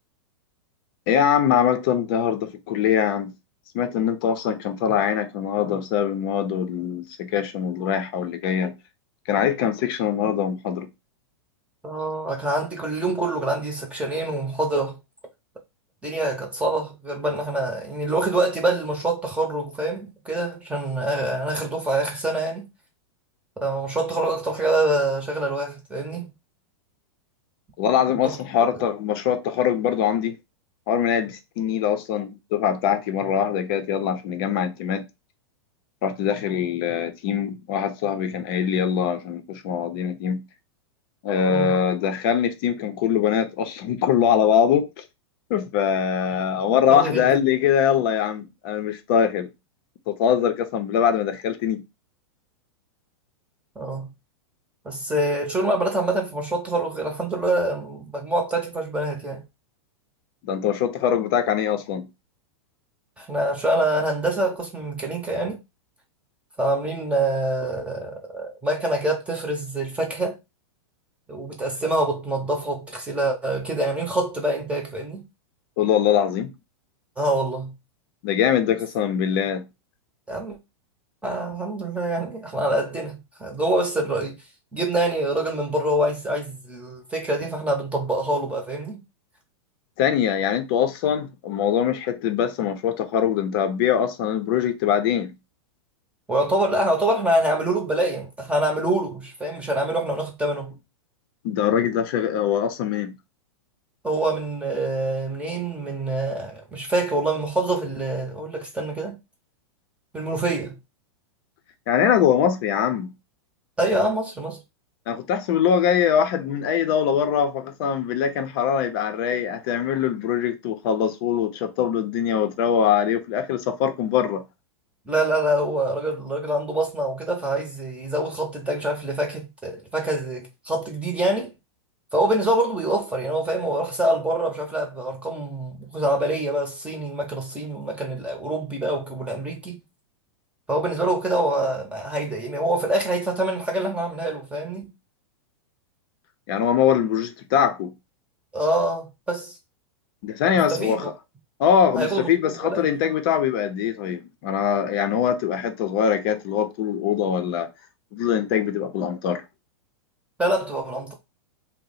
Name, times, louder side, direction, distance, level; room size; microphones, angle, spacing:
voice 1, 1.1-3.3 3.7-8.7 9.3-10.9 27.8-30.4 30.9-35.0 36.0-40.4 41.2-44.9 45.5-49.5 50.1-51.8 60.4-62.1 75.8-76.5 78.2-79.6 90.0-95.3 101.4-103.1 111.9-113.1 115.1-124.4 146.5-147.9 150.2-151.1 151.6-157.7 158.1-159.4, left 8 dB, 55° left, 0.6 m, -22 dB
voice 2, 11.8-15.0 16.0-22.7 23.6-26.3 28.1-28.4 41.5-41.8 46.9-47.3 53.8-54.1 54.8-59.4 63.2-65.6 66.6-70.4 71.3-75.2 77.2-77.8 80.3-80.6 81.2-84.4 84.7-89.0 96.3-100.7 104.0-109.1 110.1-110.7 113.8-114.6 125.1-131.5 132.1-139.8 140.7-144.8 148.5-149.5 150.7-151.1 152.0-152.9 160.4-161.1, right 1 dB, 10° right, 0.8 m, -25 dB
2.8 x 2.1 x 4.0 m
hypercardioid pair, 120°, 14 cm